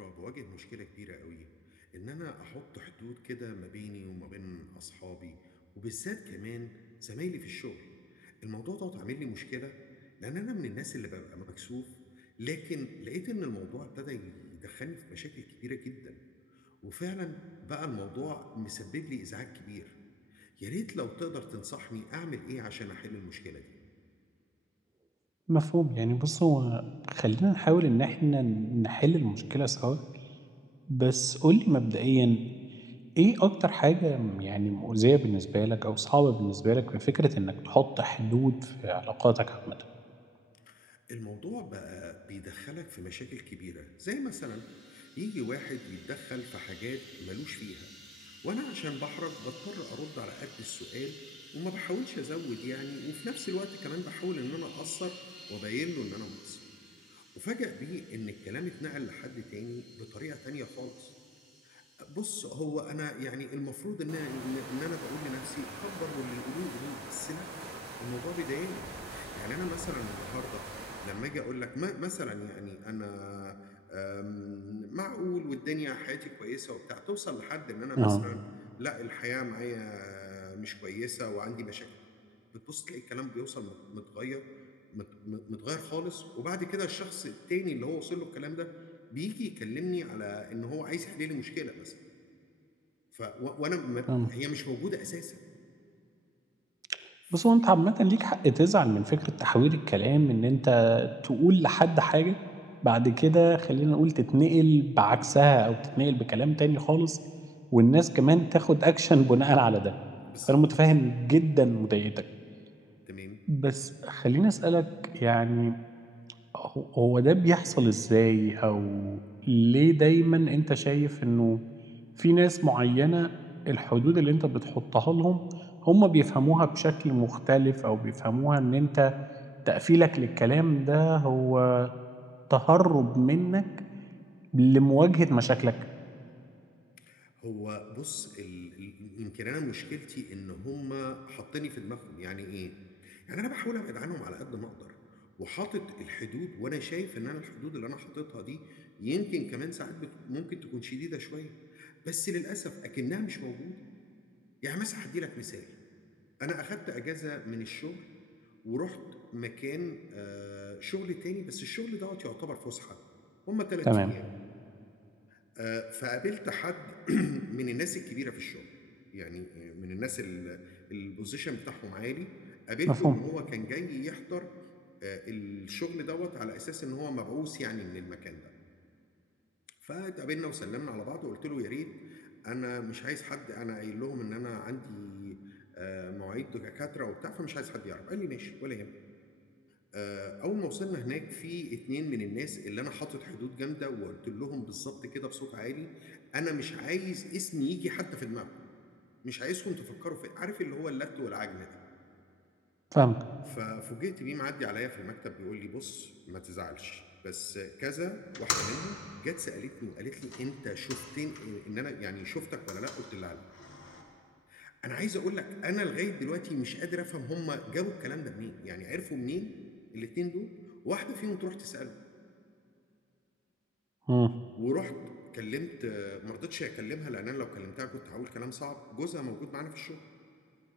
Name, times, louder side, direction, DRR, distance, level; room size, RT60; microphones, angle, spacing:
voice 1, 0.0-1.5 1.9-5.4 5.8-6.7 7.0-7.8 8.2-9.8 10.2-11.9 12.4-16.2 16.8-19.9 20.3-23.6 40.7-44.6 44.9-47.9 48.2-51.2 51.5-56.6 57.1-61.1 61.7-67.5 68.0-70.7 71.0-73.6 73.9-78.4 78.8-81.9 82.7-84.4 84.9-88.7 89.1-91.9 93.1-95.4 110.3-110.6 113.1-113.4 137.1-142.8 143.0-144.9 145.4-153.8 154.6-155.7 156.4-158.1 158.6-159.0 159.3-163.0 163.5-164.3 165.6-168.7 169.1-174.5 175.0-178.5 179.8-188.9 189.9-198.5 199.2-201.7 203.5-213.4 214.5-219.6 219.9-220.5 220.8-222.0 224.6-225.0 225.3-230.0, left 3 dB, 45° left, 12 dB, 0.6 m, -38 dB
voice 2, 25.5-26.8 27.1-30.0 30.9-32.4 33.2-39.7 78.0-78.2 94.1-94.3 97.3-102.4 102.8-107.2 107.7-109.9 110.5-112.2 113.5-114.9 115.1-115.8 116.5-121.6 122.2-123.3 123.7-125.4 125.8-129.1 129.7-131.9 132.5-133.6 134.5-135.7 163.9-164.1 172.9-173.1 202.9-203.2 224.1-224.3, right 2 dB, 15° right, 15 dB, 0.3 m, -24 dB
sound 1, 44.3-62.5, equal, ahead, 2.6 m, -53 dB
sound 2, 64.1-71.1, right 2 dB, 55° right, 2.6 m, -43 dB
sound 3, 208.2-211.7 212.0-214.0, left 4 dB, 70° left, 1.7 m, -42 dB
22.5 x 12.0 x 4.9 m, 2.7 s
head